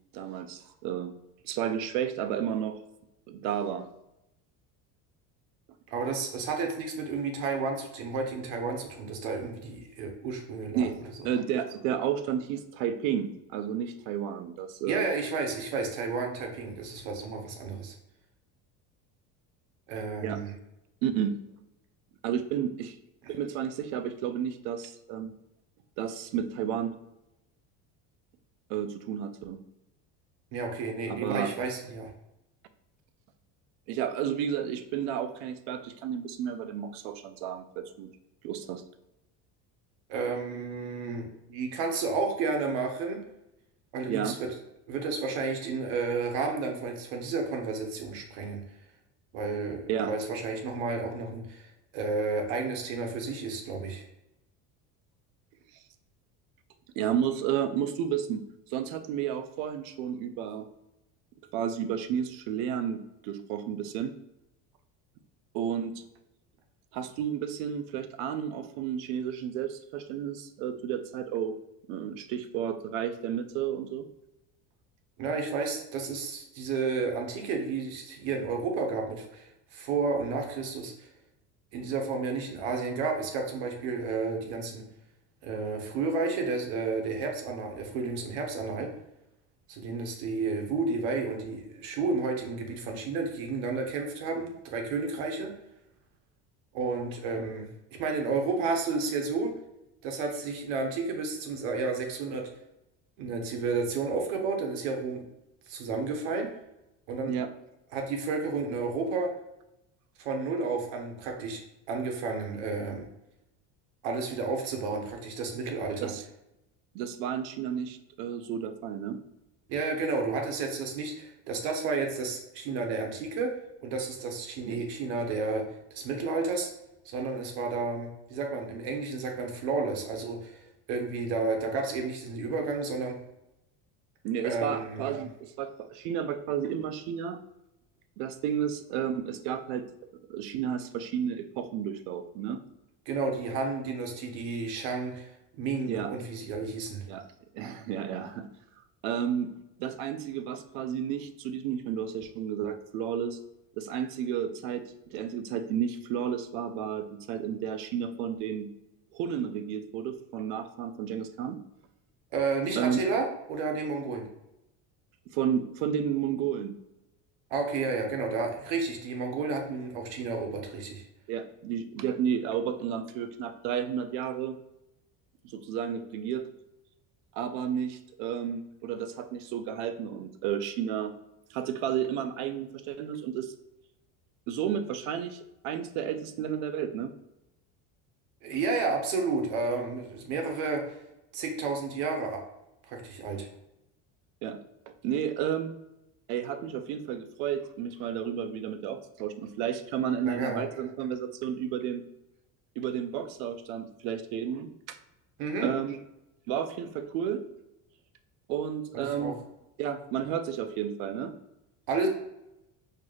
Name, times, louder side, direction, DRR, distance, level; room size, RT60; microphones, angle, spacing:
voice 1, 0.1-1.1 1.4-2.8 3.3-3.9 10.7-11.0 11.2-15.0 20.2-20.4 21.0-21.3 22.2-23.0 23.3-25.3 26.0-26.9 28.7-29.6 31.1-31.5 33.9-38.1 38.4-38.8 44.1-44.4 49.9-50.1 57.0-60.7 61.5-64.1 65.5-66.0 66.9-71.6 71.9-74.1 107.3-107.5 116.0-116.2 116.9-119.2 124.7-124.8 134.2-137.4 138.2-139.9 140.3-142.6 145.9-146.1 147.1-147.3 147.5-148.5 149.0-149.5 149.8-153.4 153.8-158.7 159.1-161.6 162.8-163.0 165.3-166.7 171.3-174.6 175.4-176.5 177.3-181.2 181.5-183.5 184.5-187.1 194.4-194.6 194.9-195.7 196.3-202.1 202.8-205.0 205.6-206.0 206.5-207.4 208.5-209.4 209.8-211.4, right 9 dB, 65° right, 10 dB, 0.5 m, -32 dB
voice 2, 5.9-10.9 14.9-17.9 19.9-20.5 30.5-32.1 40.1-43.2 43.9-44.5 44.9-48.6 49.3-51.7 51.9-54.0 75.2-81.1 81.7-84.8 85.4-88.9 89.7-95.5 96.7-99.5 100.0-102.5 103.2-105.2 105.7-106.5 107.1-107.3 107.9-109.3 110.2-111.6 111.9-113.1 114.0-116.1 119.7-123.5 123.8-125.6 125.9-126.7 127.0-130.6 130.9-133.2 134.4-135.2 143.1-147.0 162.3-164.3 167.5-171.0 188.4-191.0 191.3-192.4 192.9-193.5 200.2-200.6 205.4-205.7 208.9-209.3 211.9-212.1, right 4 dB, 85° right, 3 dB, 0.9 m, -31 dB
4.5 x 2.3 x 3.1 m, 0.89 s
cardioid pair, 180°, 36 cm